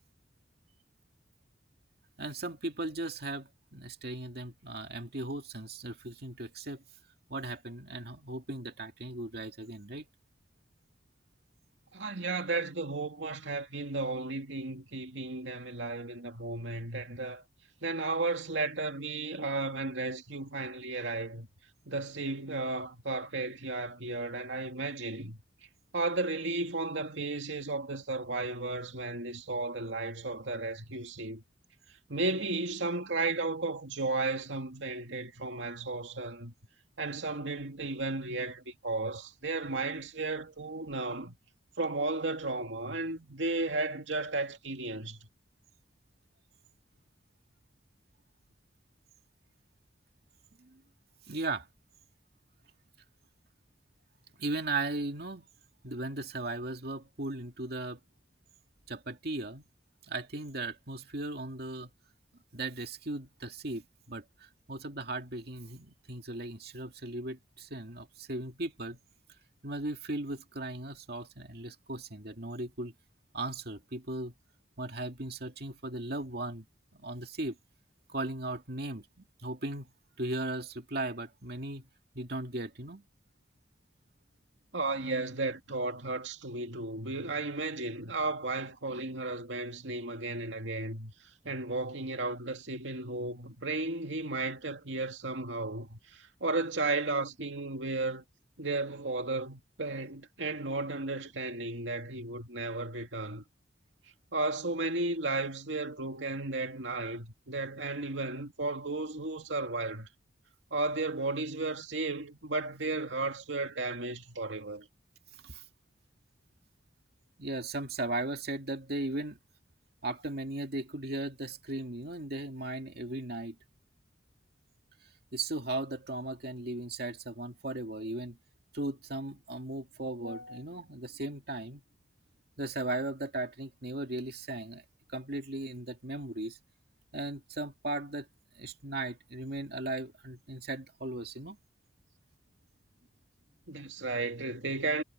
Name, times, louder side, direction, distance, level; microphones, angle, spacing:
voice 1, 2.2-6.8 7.3-10.1 50.6-50.8 51.3-51.7 54.4-55.4 55.8-58.0 58.9-59.6 60.1-61.9 62.5-69.0 69.6-72.9 73.3-74.3 74.8-76.6 76.9-77.6 78.1-79.1 79.4-79.9 80.2-81.9 82.1-83.0 115.4-115.6 117.4-119.4 120.0-123.6 125.3-128.4 128.7-131.8 132.6-134.8 135.1-136.6 137.1-138.3 138.6-141.6, right 2 dB, 60° right, 2.3 m, -37 dB
voice 2, 11.9-17.4 17.8-21.5 21.9-25.4 25.9-31.4 32.1-36.5 37.0-41.3 41.8-45.3 84.7-91.1 91.4-98.2 98.6-103.4 104.3-110.1 110.7-114.9 143.7-145.0, right 3 dB, 85° right, 2.3 m, -34 dB
head